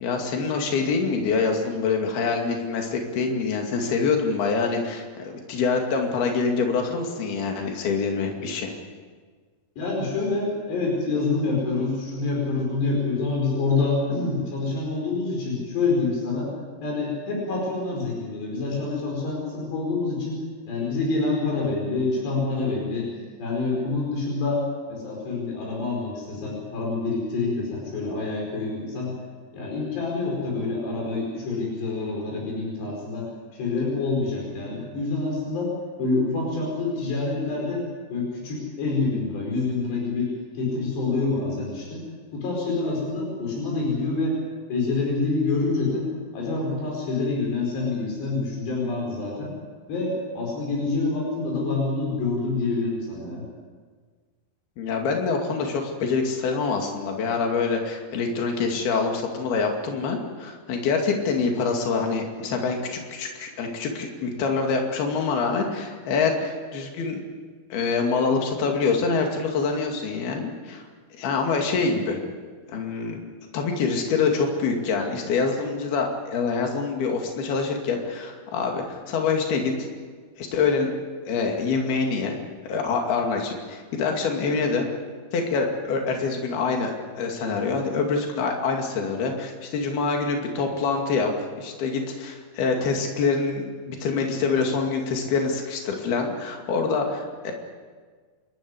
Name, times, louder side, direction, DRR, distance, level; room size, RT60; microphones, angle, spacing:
voice 1, 0.0-8.7 54.8-67.2 67.7-70.8 71.2-72.2 72.7-73.2 73.5-79.7 80.4-80.9 81.3-82.4 82.6-84.9 85.3-97.5, left 4 dB, 70° left, 2 dB, 4.3 m, -25 dB
voice 2, 9.8-16.5 16.8-23.1 23.4-29.1 29.5-40.3 40.6-44.4 44.7-49.5 49.9-53.4, left 3 dB, 85° left, -2 dB, 7.0 m, -27 dB
27.5 x 13.5 x 9.7 m, 1.5 s
omnidirectional pair, 4.8 m